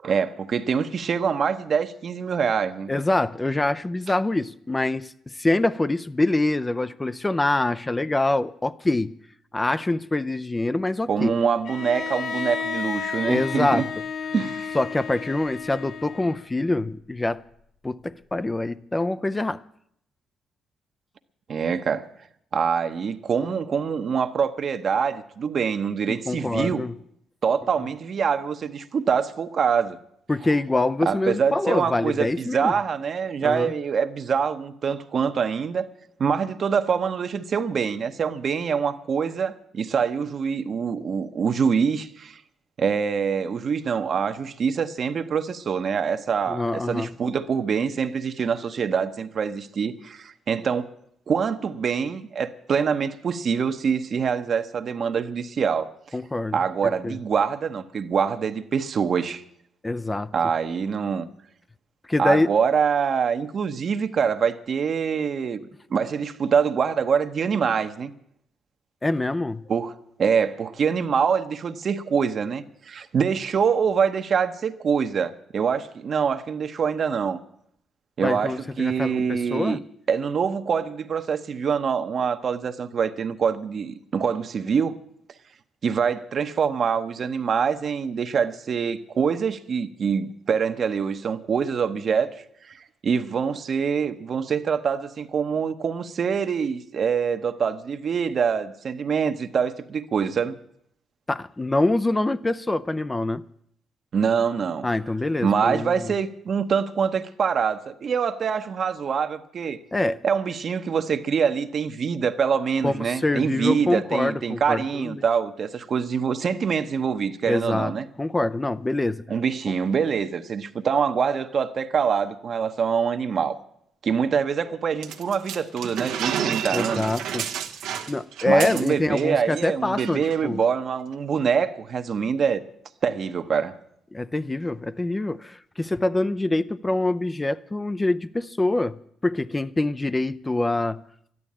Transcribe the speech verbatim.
É, porque tem uns que chegam a mais de dez, quinze mil reais, né? Exato, eu já acho bizarro isso. Mas se ainda for isso, beleza, gosto de colecionar, acha legal, ok. Acho um desperdício de dinheiro, mas ok. Como uma boneca, um boneco de luxo, né? Exato. Só que a partir do momento que se adotou como filho, já puta que pariu, aí tá uma coisa errada. É, cara. Aí, como, como uma propriedade, tudo bem, num direito Concordo. civil, totalmente viável você disputar, se for o caso. Porque é igual você mesmo Apesar falou, de ser uma vale coisa bizarra, mil. né? Já uhum. é, é bizarro um tanto quanto ainda, mas de toda forma não deixa de ser um bem, né? Se é um bem, é uma coisa, isso aí o juiz, o, o, o juiz, é, o juiz não, a justiça sempre processou, né? Essa, uhum. essa disputa por bem sempre existiu na sociedade, sempre vai existir. Então, quanto bem é plenamente possível se, se realizar essa demanda judicial. Concordo. Agora, perfeito. de guarda não, porque guarda é de pessoas. Exato. Aí não... Porque daí... Agora, inclusive, cara, vai ter... Vai ser disputado guarda agora de animais, né? É mesmo? Por... É, porque animal ele deixou de ser coisa, né? Deixou ou vai deixar de ser coisa? Eu acho que... Não, acho que não deixou ainda não. Eu Mas acho que... É no novo Código de Processo Civil, uma atualização que vai ter no Código, de, no Código Civil, que vai transformar os animais em deixar de ser coisas, que, que perante a lei hoje são coisas, objetos, e vão ser, vão ser tratados assim como, como seres é, dotados de vida, de sentimentos e tal, esse tipo de coisa, sabe? Tá, não usa o nome pessoa para animal, né? Não, não. Ah, então beleza. Mas vai ser um tanto quanto equiparado, sabe? E eu até acho razoável, porque é, é um bichinho que você cria ali, tem vida, pelo menos, Como né? Tem vida, concordo, tem, tem carinho e tal, tem essas coisas, sentimentos envolvidos, querendo Exato. ou não, né? Concordo, não, beleza. Um bichinho, beleza. Você disputar uma guarda, eu tô até calado com relação a um animal, que muitas vezes acompanha a gente por uma vida toda, né? vinte, trinta anos. Exato. Não, é, um bebê, tem alguns que até passam. Um bebê, tipo... um boneco, resumindo, é terrível, cara. É terrível, é terrível. Porque você tá dando direito para um objeto, um direito de pessoa. Porque quem tem direito a,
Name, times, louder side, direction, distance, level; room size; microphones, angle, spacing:
voice 1, 0.0-2.9 11.1-13.9 14.3-14.8 21.5-22.1 22.5-26.8 27.4-30.0 31.0-35.9 36.2-42.4 42.8-50.9 51.3-55.9 56.5-59.4 60.3-61.3 62.2-68.1 69.7-77.4 78.2-79.8 80.1-85.0 85.8-100.6 104.1-104.9 105.4-109.8 110.2-118.0 119.3-123.6 124.0-127.0 128.5-132.6 133.0-133.8, right 6 dB, 50° right, 1.0 m, -25 dB
voice 2, 2.9-9.1 9.5-11.3 13.3-13.9 14.7-17.4 17.8-19.6 26.1-26.9 30.3-32.7 33.4-33.7 46.5-47.1 56.1-56.6 57.0-57.2 59.8-60.3 62.1-62.5 69.0-69.6 78.2-79.8 101.3-103.4 104.8-105.9 109.9-110.2 112.8-115.2 117.5-117.9 118.2-119.2 126.7-127.5 128.1-130.6 134.1-139.0 139.2-141.0, left 2 dB, 15° left, 0.5 m, -25 dB
Bowed string instrument, 11.6-16.7, left 5 dB, 60° left, 2.2 m, -32 dB
sound 1, 125.0-129.2 129.5-129.7 130.0-130.4, right 9 dB, 90° right, 1.1 m, -30 dB
12.5 x 11.0 x 8.6 m
cardioid pair, 90°, 0 cm